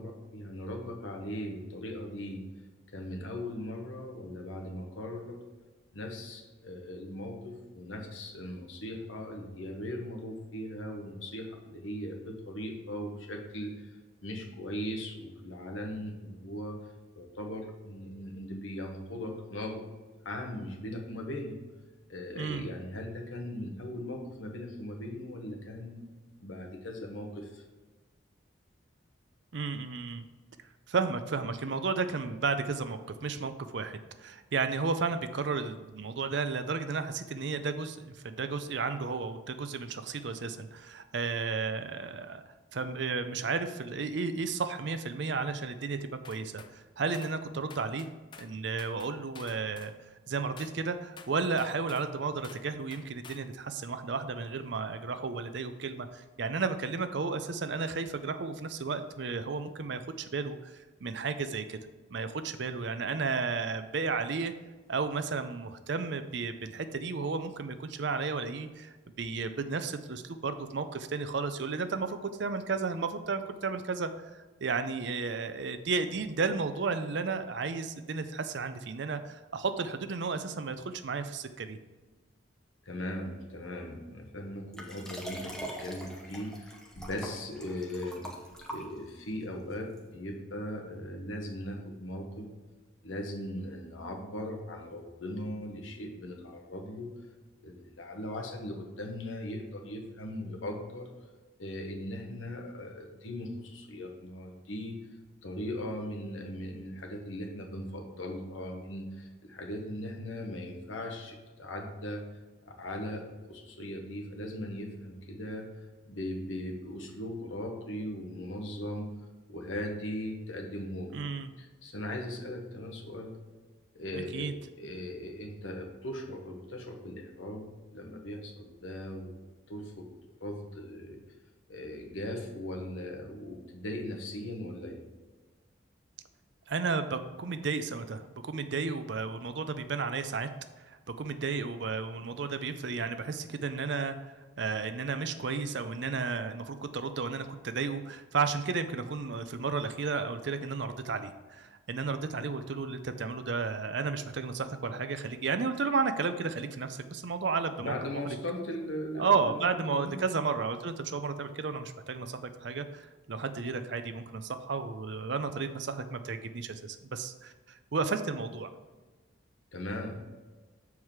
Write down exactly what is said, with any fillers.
يعني ردك عليه بالطريقة دي كان من أول مرة ولا بعد ما كرر نفس الموقف ونفس النصيحة اللي هي غير مرغوب فيها، والنصيحة اللي هي بطريقة وبشكل مش كويس وفي العلن، وهو يعتبر إن إن بينقضك نقد عام مش بينك وما بينه. آآ إمم. يعني هل ده كان من أول موقف ما بينك وما بينه والّا كان بعد كذا موقف؟ إمم، إمم، إمم. فاهمك، فاهمك. الموضوع ده كان بعد كذا موقف، مش موقف واحد. يعني هو فعلًا بيكرر الموضوع ده لدرجة إن أنا حسيت إن هي ده جزء فده جزء عنده هو، وده جزء من شخصيته أساسًا. آآ فم آآ مش عارف ال إيه إيه إيه الصح مية في المية علشان الدنيا تبقى كويسة. هل إن أنا كنت أرُد عليه إن وأقول له آه، زي ما رديت كده، والّا أحاول على قد ما أقدر أتجاهله ويمكن الدنيا تتحسن واحدة، واحدة من غير ما أجرحه ولا أضايقه بكلمة؟ يعني أنا باكلمك أهو أساسًا أنا خايف أجرحه، وفي نفس الوقت هو ممكن ما ياخدش باله من حاجة زي كده، ما ياخدش باله. يعني أنا باقي عليه أو مثلًا مهتم ب بالحتّة دي، وهو ممكن ما يكونش باقي عليَّ والاقيه بي بنفس الأسلوب برضه في موقف تاني خالص يقول لي: "ده أنت المفروض كنت تعمل كذا، المفروض ت كنت تعمل كذا." يعني آآ دي دي ده الموضوع اللي أنا عايز الدنيا تتحسن عندي فيه، إن أنا أحط الحدود إن هو أساسًا ما يدخلش معايا في السكة دي. تمام، تمام، أنا فاهمك والموضوع اللي أنت بتتكلم فيه، بس آآ آآ في أوقات بيبقى آآ لازم ناخد موقف، لازم نعبّر عن رفضنا لشيء بنتعرّض له، لعل وعسى اللي قدّامنا يقدر يفهم ويقدّر آآ إن إحنا آآ دي من خصوصياتنا، دي طريقة من من من الحاجات اللي إحنا بنفضّلها، من الحاجات إن إحنا ما ينفعش تتعدّى على الخصوصية دي، فلازمًا يفهم كده ب ب بأسلوب راقي ومنظم وهادي تقدمه له. إمم. بس أنا عايز أسألك كمان سؤال. آآ أكيد. آآ أنت بتشعر بتشعر بالإحراج لمّا بيحصل ده وبترفض رفض آآ جاف والّا وبتتضايق نفسيًا والّا إيه؟ أنا باكون متضايق ساعتها، باكون متضايق وب والموضوع ده بيبان عليَّ ساعات، باكون متضايق وب والموضوع ده بيفرق. يعني باحس كده إن أنا آآ إن أنا مش كويس، أو إن أنا المفروض كنت أرُد، أو إن أنا كنت أضايقه. فعشان كده يمكن أكون في المرّة الأخيرة قُلت لك إن أنا رديت عليه، إن أنا رديت عليه وقُلت له: "اللي أنت بتعمله ده أنا مش محتاج نصيحتك ولا حاجة، خليك." يعني قُلت له معنى الكلام كده: "خليك في نفسك." بس الموضوع قَلَب بعد بموقف ما محرج. وصلت ل آه، للحل. بعد ما لكذا مرّة قُلت له: "أنت مش أول مرّة تعمل كده، وأنا مش محتاج نصيحتك في حاجة، لو حد غيرك عادي ممكن أنصحها، وأنا طريقة نصيحتك ما بتعجبنيش أساسًا." بس، وقفلت الموضوع. تمام.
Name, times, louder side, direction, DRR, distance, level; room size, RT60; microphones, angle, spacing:
voice 1, 0.0-2.5 2.9-5.4 5.9-16.8 17.1-19.8 20.2-21.6 22.1-26.1 26.4-27.6 82.8-88.3 88.7-92.5 93.0-97.1 97.6-101.1 101.6-105.0 105.4-112.2 112.6-115.7 116.0-119.1 119.5-121.2 121.6-123.4 123.9-130.1 130.4-131.2 131.7-135.0 157.8-160.2 169.7-170.2, left 1 dB, 85° left, 3 dB, 1.2 m, -39 dB
voice 2, 22.4-22.7 29.5-30.2 30.9-42.4 42.7-48.1 48.4-49.9 50.3-61.8 62.1-64.5 64.9-74.1 74.6-81.8 121.1-121.5 124.1-124.5 136.7-140.5 140.8-158.2 159.2-168.7, right 4 dB, 65° right, 10 dB, 0.5 m, -33 dB
sound 1, 46.2-46.7 47.1-47.4 47.7-48.5 48.8-49.9 50.6-50.8 51.2-52.1 52.4-52.7 52.9-53.5, left 5 dB, 25° left, 0.3 m, -50 dB
Liquid, 84.7-89.3 90.0-90.1, right 1 dB, 5° left, 0.8 m, -43 dB
7.4 x 4.7 x 4.6 m, 1.3 s
head